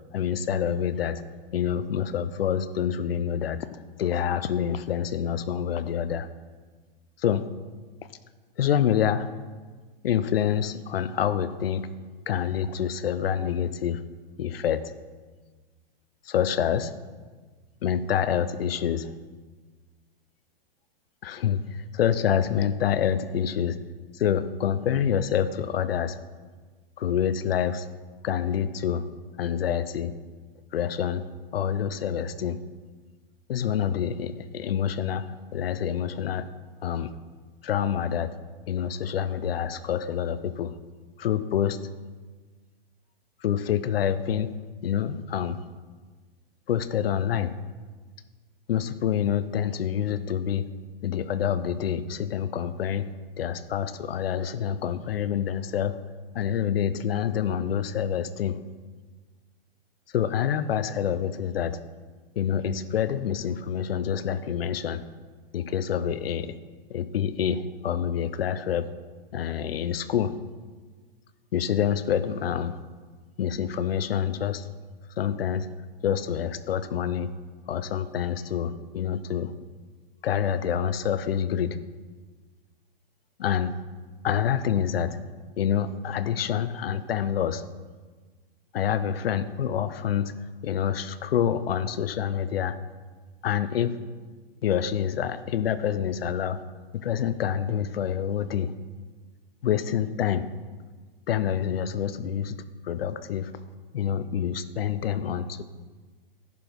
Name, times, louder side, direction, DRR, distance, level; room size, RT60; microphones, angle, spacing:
voice 1, 0.1-1.2 1.5-3.6 4.0-6.3 7.2-7.4 8.6-9.3 10.0-11.9 12.3-14.0 14.4-14.8 16.3-16.9 17.8-19.1 21.2-23.8 24.1-26.2 27.0-27.9 28.2-29.0 29.4-30.1 30.7-31.3 31.5-32.6 33.5-35.2 35.5-36.5 36.8-37.1 37.6-38.3 38.7-40.7 41.2-41.8 43.4-44.5 44.8-45.6 46.7-47.5 48.7-50.7 51.0-53.1 53.4-55.9 56.3-58.6 60.1-61.8 62.4-65.0 65.5-66.5 66.9-68.9 69.3-70.3 71.5-72.7 73.4-74.7 75.2-75.7 76.0-77.3 77.7-79.5 80.2-81.8 83.4-83.7 84.2-85.2 85.6-87.6 88.7-90.3 90.6-92.8 93.4-94.0 94.6-96.6 96.9-98.7 99.6-100.5 101.3-102.6 102.8-103.5 103.9-105.6, left 9 dB, 80° left, 14 dB, 0.7 m, -27 dB
10.5 x 6.1 x 5.2 m, 1.4 s
hypercardioid pair, 140°, 29 cm